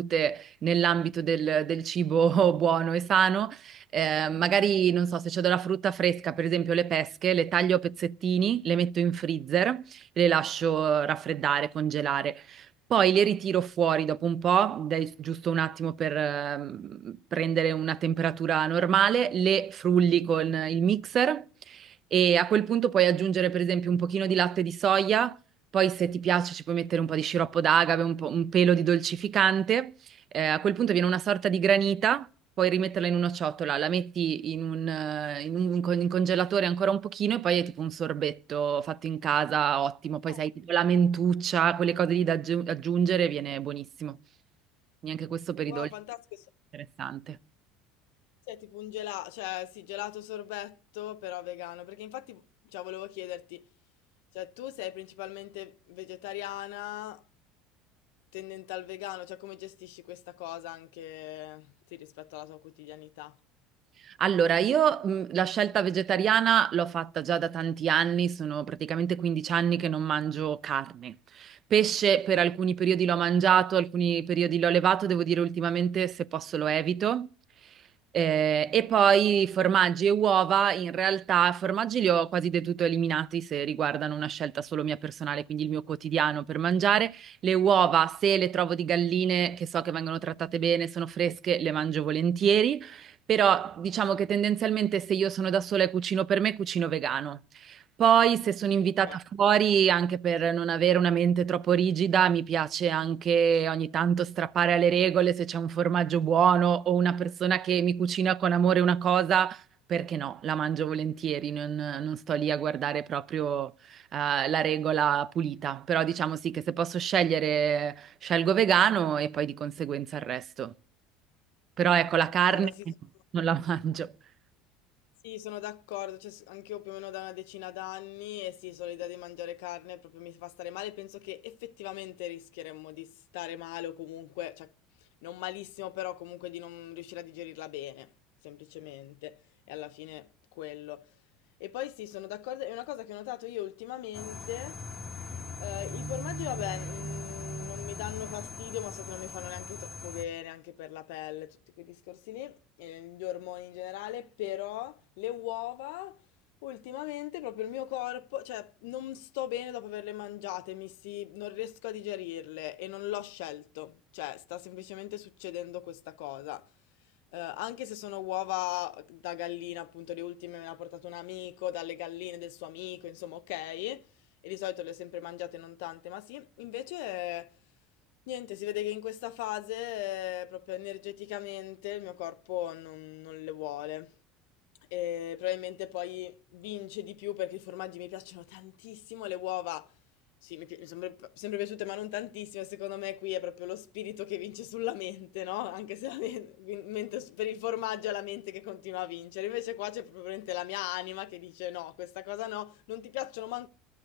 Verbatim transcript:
nell'ambito del, del cibo buono e sano. Eh, magari non so, se c'è della frutta fresca, per esempio le pesche, le taglio a pezzettini, le metto in freezer, le lascio raffreddare, congelare. Poi le ritiro fuori dopo un po', dai giusto un attimo per eh, prendere una temperatura normale, le frulli con il mixer e a quel punto puoi aggiungere per esempio un pochino di latte di soia, poi se ti piace ci puoi mettere un po' di sciroppo d'agave, un, po', un pelo di dolcificante, eh, a quel punto viene una sorta di granita, puoi rimetterla in una ciotola, la metti in un, in un in congelatore ancora un pochino e poi è tipo un sorbetto fatto in casa, ottimo. Poi sai, tipo la mentuccia, quelle cose lì da aggiu- aggiungere, viene buonissimo. Neanche questo per i Wow, dolci, fantastico. interessante. Cioè, tipo un gelato, cioè sì, gelato sorbetto, però vegano. Perché infatti, cioè, volevo chiederti, cioè, tu sei principalmente vegetariana, tendente al vegano, cioè come gestisci questa cosa anche, sì, rispetto alla tua quotidianità? Allora, io mh, la scelta vegetariana l'ho fatta già da tanti anni, sono praticamente quindici anni che non mangio carne. Pesce per alcuni periodi l'ho mangiato, alcuni periodi l'ho levato, devo dire ultimamente se posso lo evito. Eh, e poi formaggi e uova, in realtà formaggi li ho quasi del tutto eliminati se riguardano una scelta solo mia personale, quindi il mio quotidiano per mangiare. Le uova, se le trovo di galline che so che vengono trattate bene, sono fresche, le mangio volentieri, però diciamo che tendenzialmente se io sono da sola e cucino per me, cucino vegano. Poi se sono invitata fuori, anche per non avere una mente troppo rigida, mi piace anche ogni tanto strappare alle regole se c'è un formaggio buono o una persona che mi cucina con amore una cosa, perché no, la mangio volentieri, non, non sto lì a guardare proprio eh, la regola pulita. Però diciamo sì che se posso scegliere, scelgo vegano e poi di conseguenza il resto. Però ecco, la carne Vabbè, sì, non la mangio. sì, sono d'accordo, cioè, s- anche io più o meno da una decina d'anni e sì, solo l'idea di mangiare carne proprio mi fa stare male, penso che effettivamente rischieremmo di stare male o comunque, cioè non malissimo, però comunque di non riuscire a digerirla bene, semplicemente, e alla fine quello. E poi sì, sono d'accordo, è una cosa che ho notato io ultimamente, eh, i formaggi vabbè, mm, non mi danno fastidio, ma so che non mi fanno neanche troppo bene, anche per la pelle, tutti quei discorsi lì, e gli ormoni in generale, però le uova, ultimamente proprio il mio corpo, cioè non sto bene dopo averle mangiate, mi si, non riesco a digerirle e non l'ho scelto, cioè sta semplicemente succedendo questa cosa. Eh, anche se sono uova da gallina, appunto le ultime me le ha portato un amico, dalle galline del suo amico, insomma ok, e di solito le ho sempre mangiate, non tante, ma sì, invece niente, si vede che in questa fase, eh, proprio energeticamente, il mio corpo non, non le vuole. E probabilmente poi vince di più perché i formaggi mi piacciono tantissimo, le uova sì, mi, pi- mi sono sempre, sempre piaciute ma non tantissimo, e secondo me qui è proprio lo spirito che vince sulla mente, no? Anche se la men- vin- mentre per il formaggio è la mente che continua a vincere, invece qua c'è proprio veramente la mia anima che dice no, questa cosa no, non ti piacciono man-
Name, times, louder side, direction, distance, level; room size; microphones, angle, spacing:
voice 1, 0.0-25.4 25.7-29.9 30.3-32.3 32.6-44.2 45.0-45.9 46.7-47.4 64.2-77.3 78.1-109.6 109.9-120.7 121.8-122.9 123.3-124.1, right 8 dB, 45° right, 0.6 m, -26 dB
voice 2, 45.7-46.5 48.5-52.4 52.7-53.6 54.3-57.2 58.3-63.3 98.8-99.2 122.5-122.7 125.2-134.7 135.2-138.1 138.4-139.4 139.7-141.1 141.6-144.8 145.6-156.2 156.6-166.7 167.3-174.0 174.4-177.5 178.3-184.1 184.9-189.9 190.4-203.7, left 14 dB, 80° left, 0.7 m, -38 dB
sound 1, 144.1-150.2, left 1 dB, 45° left, 1.5 m, -39 dB
12.0 x 6.6 x 9.3 m
supercardioid pair, 95°, 0 cm